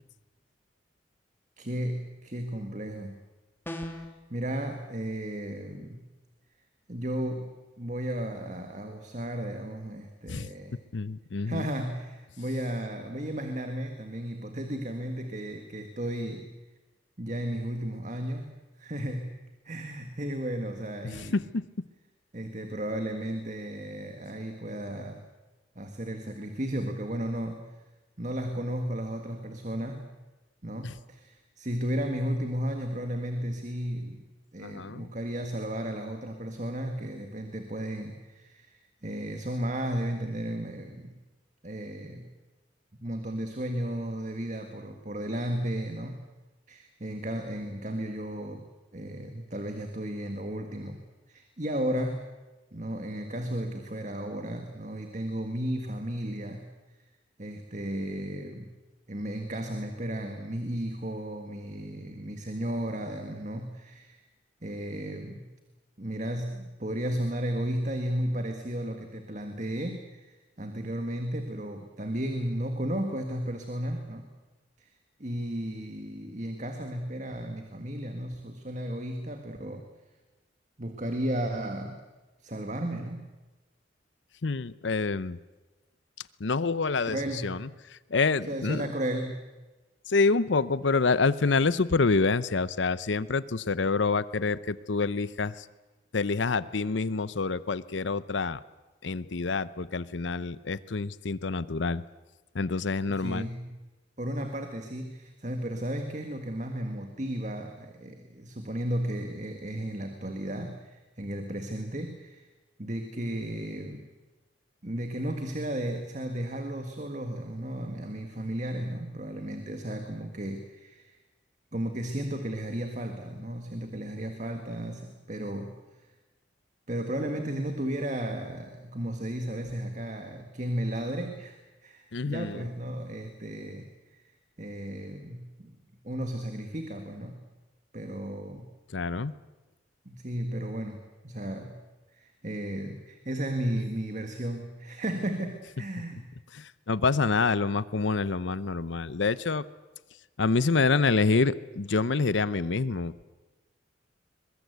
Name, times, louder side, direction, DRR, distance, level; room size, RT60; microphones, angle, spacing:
voice 1, 1.6-3.2 3.7-6.0 6.9-10.8 11.4-16.5 17.2-19.4 19.7-21.4 22.3-25.3 25.8-27.6 28.2-30.1 30.6-34.2 34.5-41.2 41.6-42.3 43.0-46.2 46.7-48.6 48.9-51.0 51.3-52.2 52.7-56.7 57.4-58.7 59.1-64.2 64.6-65.5 66.0-74.3 74.8-74.9 75.2-79.8 80.8-82.0 82.4-83.3 87.0-87.6 88.5-89.5 103.0-103.8 104.2-112.5 112.8-114.1 114.8-121.2 121.7-125.7 126.9-134.2 134.6-135.8 136.0-137.4 137.9-138.7 140.1-141.0 141.2-141.8 142.1-146.3, right 1 dB, 40° right, 5 dB, 1.7 m, -34 dB
sound 1, 3.7-4.2, left 1 dB, 10° left, 1.8 m, -37 dB
voice 2, 10.9-11.7 21.0-21.7 30.8-30.9 34.6-35.1 84.4-85.4 86.4-87.2 87.4-88.8 90.1-95.6 96.1-98.6 99.0-102.0 102.5-103.5 132.1-132.6 138.9-139.3 146.6-149.6 150.4-153.2, left 4 dB, 80° left, 17 dB, 0.7 m, -27 dB
22.5 x 21.5 x 8.1 m, 1.2 s
head